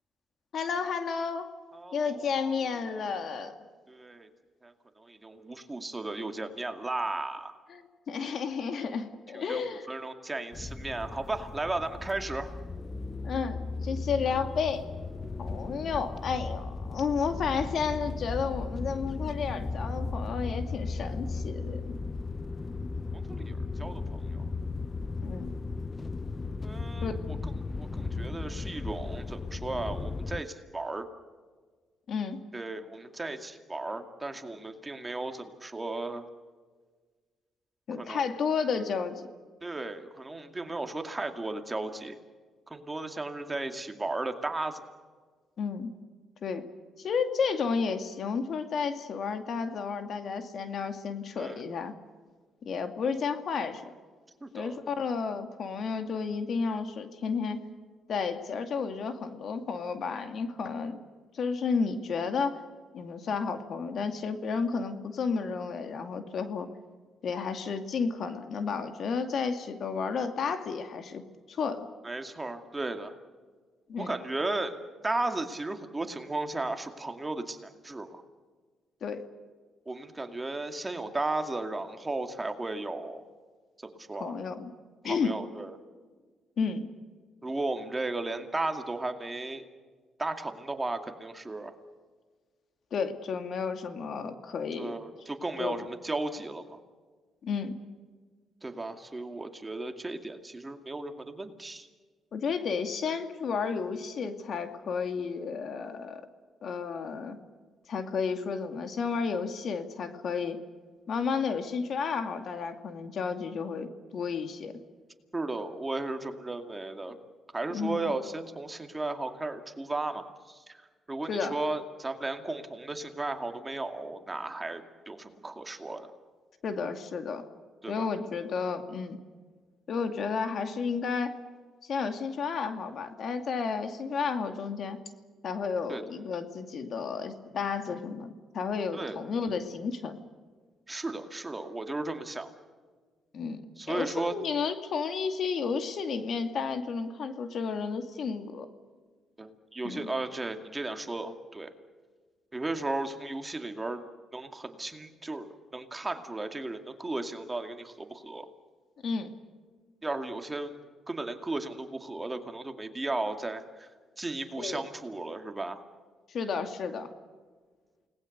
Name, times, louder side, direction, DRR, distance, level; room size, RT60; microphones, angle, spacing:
voice 1, 0.5-1.5 1.9-3.5 7.7-9.9 13.2-14.9 15.4-21.8 25.2-25.5 27.0-27.1 32.1-32.4 37.9-39.2 45.6-45.9 46.4-46.6 47.0-51.9 52.6-53.9 54.5-57.6 58.1-61.0 61.3-62.6 62.9-66.7 67.2-71.2 71.5-71.9 73.9-74.1 79.0-79.3 84.2-84.7 85.0-85.3 86.6-86.9 92.9-94.9 95.6-95.8 97.4-97.7 102.3-106.2 106.6-107.4 107.9-110.6 111.1-114.7 117.7-118.1 121.3-121.5 126.6-127.4 127.9-129.2 129.9-131.4 131.8-135.0 135.4-140.2 143.3-143.6 143.9-148.7 149.8-150.1 159.0-159.3 164.6-164.8 166.3-167.1, left 5 dB, 60° left, 7 dB, 2.4 m, -32 dB
voice 2, 1.7-2.6 2.9-3.0 3.9-4.3 4.6-7.5 9.3-12.5 23.1-24.4 26.6-27.4 27.8-31.1 32.5-36.2 38.0-38.2 39.6-42.2 42.7-44.8 51.4-51.6 54.4-54.8 72.0-73.1 74.0-74.7 75.0-78.2 79.9-83.2 83.8-84.3 85.0-85.7 87.4-89.6 90.2-91.7 94.8-96.8 98.6-101.9 115.3-117.2 117.5-120.8 121.1-126.1 127.8-128.1 135.9-136.0 138.9-139.2 140.9-142.5 143.8-144.4 149.4-151.7 152.5-154.0 154.3-158.5 160.0-160.7 161.1-163.9 164.2-165.8, right 2 dB, 20° right, 6 dB, 2.3 m, -35 dB
sound 1, 10.5-30.4, left 3 dB, 25° left, 0.7 m, -36 dB
29.5 x 20.0 x 6.7 m, 1.5 s
cardioid pair, 90°, 0 cm